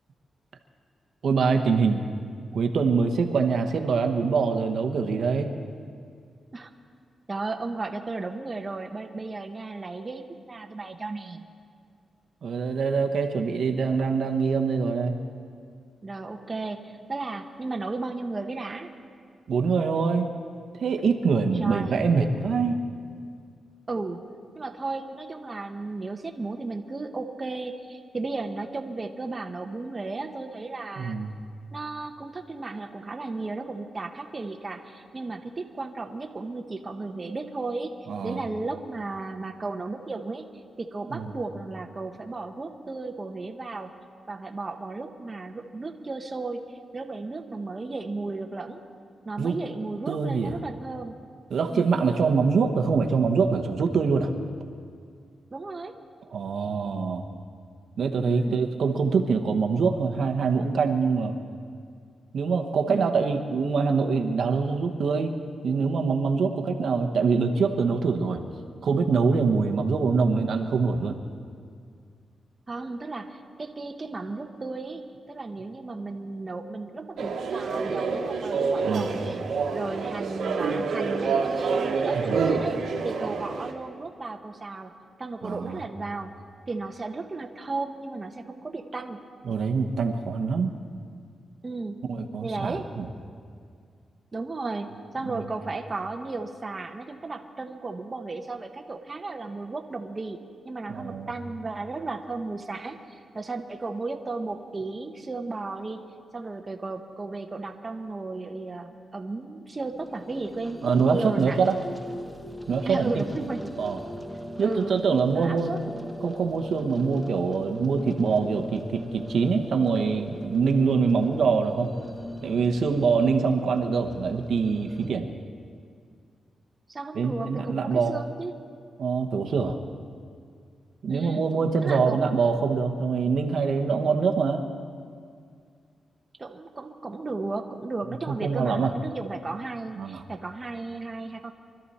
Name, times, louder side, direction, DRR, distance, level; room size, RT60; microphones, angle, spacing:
voice 1, 1.2-2.0 2.5-5.5 12.4-15.2 19.5-20.3 20.8-22.8 31.0-31.3 38.1-38.4 41.1-41.3 49.4-49.5 50.1-50.6 51.5-54.3 56.3-57.3 58.0-61.3 62.3-65.3 65.6-68.4 68.8-71.2 78.8-79.1 82.1-82.4 85.4-85.8 89.4-90.7 92.1-93.0 95.3-95.4 100.9-101.3 110.8-111.8 112.7-113.2 113.8-114.0 114.6-115.8 116.2-121.9 122.4-125.3 127.1-128.2 129.0-129.8 131.0-134.6 138.4-138.9 140.0-140.2, right 5 dB, 70° right, 5 dB, 1.0 m, -24 dB
voice 2, 7.3-11.4 16.0-18.9 21.6-22.0 23.9-24.2 24.5-31.2 31.7-37.9 38.2-40.5 40.8-43.9 44.3-46.6 46.9-48.8 49.2-51.2 51.7-51.9 55.5-55.9 58.3-58.6 62.9-63.2 72.7-79.4 79.7-84.9 85.2-86.3 86.7-89.2 91.6-92.0 92.4-92.9 94.3-100.4 100.6-106.0 106.3-111.6 112.9-113.8 114.6-115.0 115.3-115.8 126.9-128.5 131.1-131.4 131.8-132.2 136.4-141.5, right 3 dB, 30° right, 4 dB, 1.0 m, -34 dB
sound 1, 77.2-83.7, right 5 dB, 85° right, 1.5 m, -27 dB
sound 2, 109.8-125.1, equal, ahead, 1.1 m, -40 dB
24.0 x 13.0 x 4.2 m, 2.2 s
cardioid pair, 95°, 0 cm